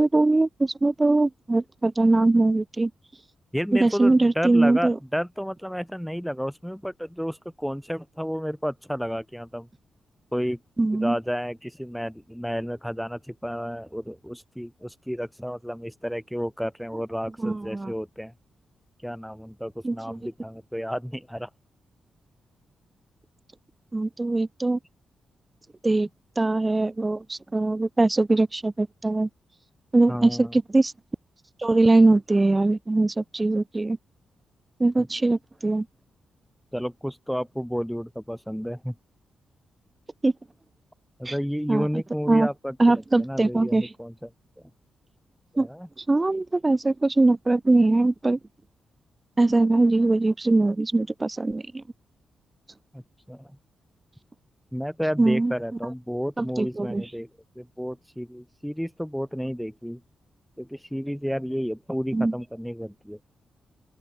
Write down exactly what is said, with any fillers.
तो उसमें तो बहुत खतरनाक मूवी थी। यार मेरे को वैसे तो मैं डर डरती नहीं लगा, हूँ। डर तो मतलब ऐसा नहीं लगा उसमें, बट जो उसका कॉन्सेप्ट था वो मेरे को अच्छा लगा कि मतलब कोई हम्म। राजा है, किसी महल महल में खजाना छिपा हुआ है और उसकी उसकी रक्षा मतलब इस तरह के वो कर रहे हैं, वो राक्षस जैसे हाँ होते हैं। क्या नाम उनका, कुछ नाम भी जी। था मेरे को याद नहीं आ रहा। हाँ तो वही तो देखता है वो, उसका वो पैसों की रक्षा करता है। मतलब ऐसे हाँ कितनी स्टोरी लाइन होती है यार इन सब चीजों की, मेरे को अच्छी लगती है। चलो, कुछ तो आपको बॉलीवुड का पसंद है। अच्छा, ये हाँ यूनिक तो मूवी आप आपको अच्छी आप लगती है कब ना, जो देखोगे? यूनिक कॉन्सेप्ट है। हाँ मतलब ऐसा कुछ नफरत नहीं है, पर ऐसा है ना, अजीब अजीब सी मूवीज मुझे पसंद नहीं है। अच्छा, मैं तो यार देखता रहता हम्म। आप हूँ, बहुत कब मूवीज देखोगे? मैंने देख रखी, बहुत सीरीज सीरीज तो बहुत नहीं देखी, क्योंकि सीरीज यार यही है, पूरी खत्म करनी पड़ती है।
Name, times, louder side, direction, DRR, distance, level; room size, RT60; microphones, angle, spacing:
voice 1, 0.0-2.9 3.7-5.0 10.8-11.2 17.4-17.9 19.8-20.2 23.9-24.8 25.8-26.1 26.4-29.3 29.9-30.9 31.6-34.0 34.8-35.9 40.2-40.3 41.3-41.4 41.7-41.9 42.3-42.5 42.8-43.9 45.6-45.7 46.1-48.4 49.4-51.8 55.2-55.5 56.4-57.0 62.1-62.3, right 2 dB, 20° right, 2.2 m, -21 dB
voice 2, 3.5-9.7 10.3-10.6 10.9-18.3 19.0-21.5 30.1-30.6 35.0-35.1 36.7-38.9 41.2-44.3 45.5-45.9 52.9-53.0 53.3-53.5 54.7-57.3 57.6-60.0 60.6-63.2, equal, ahead, 2.9 m, -31 dB
open air
cardioid pair, 90°, 0 cm